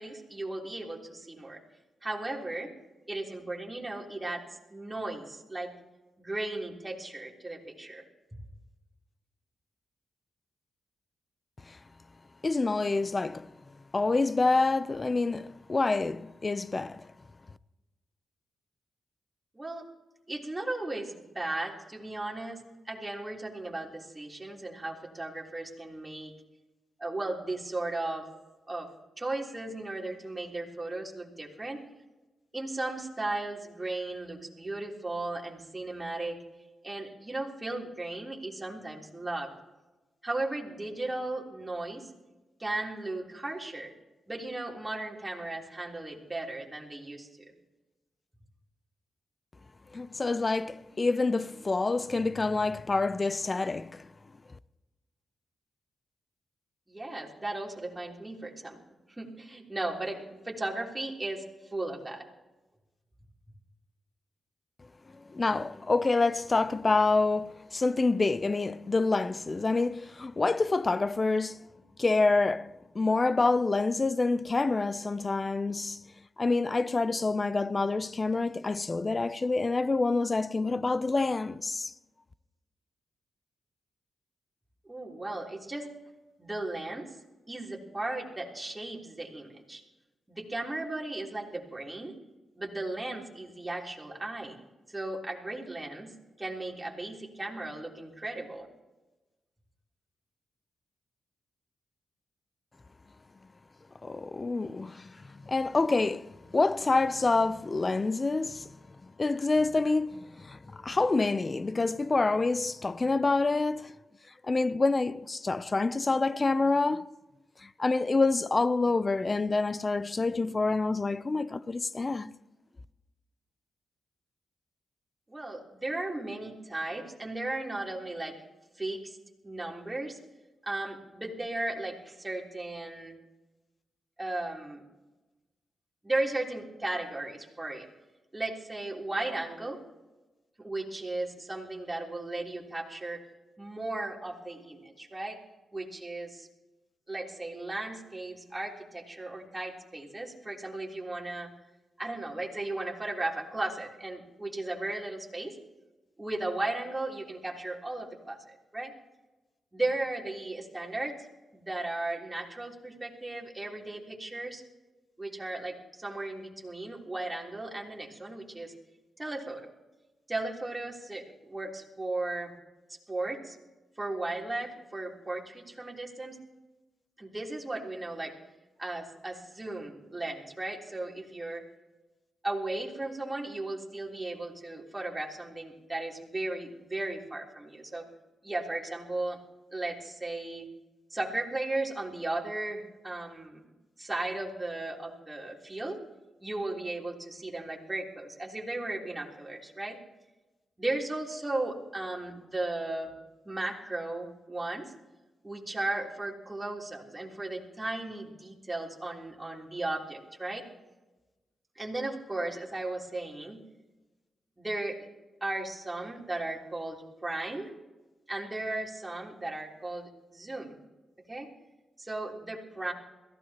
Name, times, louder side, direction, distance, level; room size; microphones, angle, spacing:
voice 1, 0.0-1.6 2.0-2.7 3.1-4.4 4.7-5.7 6.2-8.0 19.5-19.8 20.3-26.3 27.0-28.2 28.7-28.9 29.2-31.8 32.5-36.4 36.8-39.5 40.2-42.1 42.6-43.9 44.3-47.5 56.9-58.8 59.2-62.2 84.9-85.9 86.4-87.1 87.5-89.8 90.3-92.1 92.6-94.6 94.9-96.1 96.4-98.7 125.3-128.3 128.8-129.2 129.4-130.2 130.6-133.1 134.2-134.8 136.0-137.9 138.3-139.8 140.6-143.2 143.6-145.4 145.7-146.5 147.1-151.5 152.0-155.6 156.2-158.9 159.7-161.1 161.5-164.6 165.2-168.7 169.2-169.7 170.3-172.5 173.1-173.6 174.0-176.4 177.2-178.3 178.8-181.6 182.4-188.0 188.4-189.4 189.7-190.7 191.1-193.6 194.0-196.0 196.4-200.0 200.8-203.1 203.5-204.8 205.4-210.6 211.8-213.6 214.6-215.1 215.4-217.7 218.3-220.8 221.3-221.5 222.0-222.9, right 2 dB, 20° right, 3.6 m, -36 dB
voice 2, 12.4-13.5 13.9-17.1 49.9-54.1 65.2-71.7 72.0-76.0 76.4-81.9 104.0-108.7 109.2-114.0 114.4-117.1 117.6-122.3, left 3 dB, 35° left, 0.6 m, -27 dB
22.0 x 15.5 x 3.0 m
cardioid pair, 60°, 0 cm